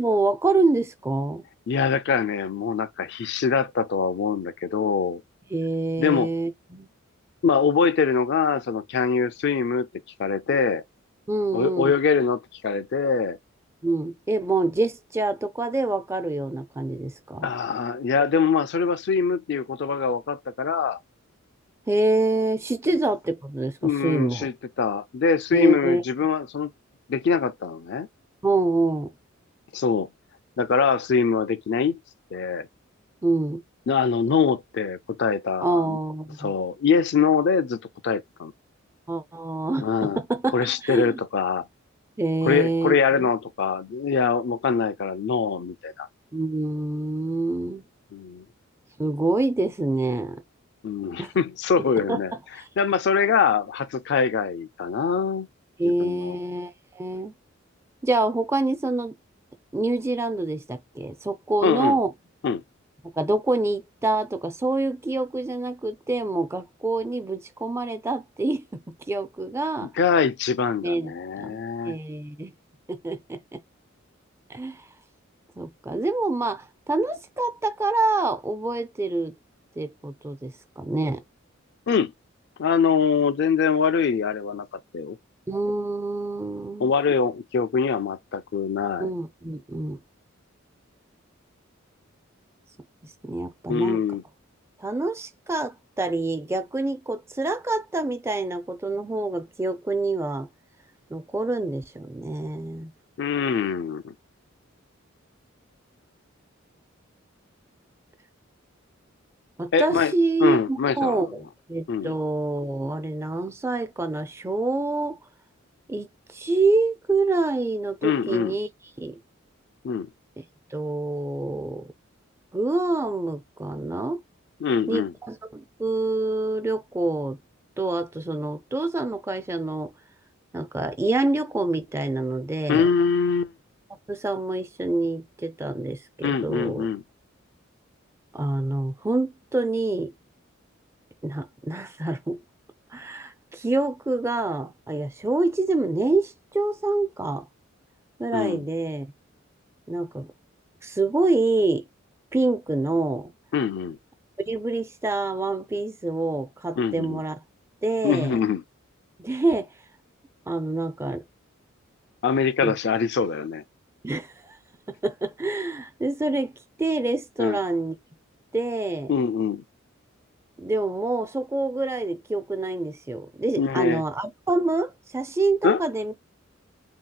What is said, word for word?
もうわかるんですか？いや、だからね、もうなんか必死だったとは思うんだけど、でも、へえ、まあ覚えてるのが、その Can you swim? って聞かれて、うんうん、お泳げるのって聞かれて、うん。え、もうジェスチャーとかでわかるような感じですか？ああ、いや、でもまあそれはスイムっていう言葉が分かったから、へえ、知ってたってことですか、スイうん、知っムを。てた。で、スイムへえ、自分はその、できなかったのね。うんうん、そう。だからスイムはできないっつって、うん。あの、ノーって答えあた。あ、そう。イエス、ノーでずっと答えてたの。あうん。これ知ってるとか、あ、これ、これやるええ、のとか、いや、わかんないからノーみたいな。うーん、うん。すごいですね。うん、そうだよね。で、まあ、それが初海外かな。自分の。ええ、じゃあ他にその、ニュージーランドでしたっけ？そこうんうん。の、うん。なんかどこに行ったとかそういう記憶じゃなくて、もう学校にぶち込まれたっていう記憶がが一番だメインだ。ね。えーそっか。でもまあ、楽しかったから覚えてるってことですかね。うん。あのー全然悪いあれはなかったよ。うーん。悪い記憶には全くない。うん、うん、うん。そうですね。やっぱうなんか、ん。楽しかったり、逆にこう、辛かったみたいなことの方が記憶には残るんでしょうね。うん。え、まい、う私ん、まいさん。も、えっうん。と、あれ何歳かな、小いちぐらいのうん、うん、時に、うん、えっと、グアムかなうん、うん、に家族旅行と、あとそのお父さんの会社のなんか慰安旅行みたいなのうで、ーん、お客さんも一緒に行ってたんですけうん、うん、うど、ん、あの、本当に、な、なんだろう。記憶が、あ、いや、小一でも年長さんかぐらいうん、で、なんか、すごいピンクのうん、ブリブリしたワンピースを買っうん、うん、てもらっうん、うて、ん。で、あの、なんか、アメリカだしありそうだよね。で、それ着てレストうん、ランに行って、うん、うん。でももうそこぐらいで記憶ないんですよ。で、あねの、アルバム写真え、うん、とかで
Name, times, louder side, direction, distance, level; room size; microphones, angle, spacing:
voice 1, 0.0-1.4 5.5-6.9 11.3-11.9 13.8-17.5 21.9-24.5 25.5-26.0 28.4-29.1 33.2-33.6 35.6-36.5 39.1-40.6 40.8-41.2 42.2-43.3 46.3-47.8 49.0-50.4 51.2-51.3 52.0-52.2 55.8-57.3 58.0-59.2 59.7-62.1 63.2-68.7 69.1-69.9 70.8-72.5 72.9-73.6 74.5-74.8 75.6-79.3 79.8-81.2 85.5-86.9 89.0-90.0 93.2-94.0 94.8-100.5 101.1-102.9 109.6-111.4 111.7-115.2 115.9-118.7 119.0-119.2 120.4-120.5 120.7-121.8 122.5-124.2 124.9-127.4 127.8-129.9 130.5-132.9 134.1-136.9 138.3-140.1 141.2-142.4 142.9-147.4 148.2-149.1 149.9-150.3 150.8-151.8 152.3-153.3 154.5-157.3 157.8-158.4 159.2-159.7 160.5-161.2 162.6-162.7 164.0-164.5 164.9-167.9 168.5-169.1 170.6-176.1, right 2 dB, 15° right, 0.4 m, -26 dB
voice 2, 1.7-5.2 6.0-6.3 7.4-9.9 10.2-10.8 11.5-13.4 17.4-21.0 22.9-23.0 23.8-26.7 27.1-28.1 29.7-30.1 30.6-32.0 32.3-32.7 33.9-36.0 36.4-38.5 39.8-40.2 40.5-41.6 42.4-46.1 48.1-48.4 50.8-52.3 52.8-55.5 55.8-56.4 61.6-62.0 62.4-62.6 69.8-72.0 81.9-82.1 82.6-84.7 84.9-85.2 86.8-89.1 93.7-94.2 103.2-104.1 109.7-110.1 110.4-111.3 111.9-112.1 118.0-118.6 119.8-120.1 124.6-125.1 132.7-133.5 136.2-137.0 148.3-148.6 153.5-154.0 156.8-157.2 158.0-158.6 162.2-163.6 167.4-167.6 169.1-169.6 173.6-174.0 175.6-175.8, left 6 dB, 55° left, 0.4 m, -23 dB
3.1 x 2.8 x 2.2 m
head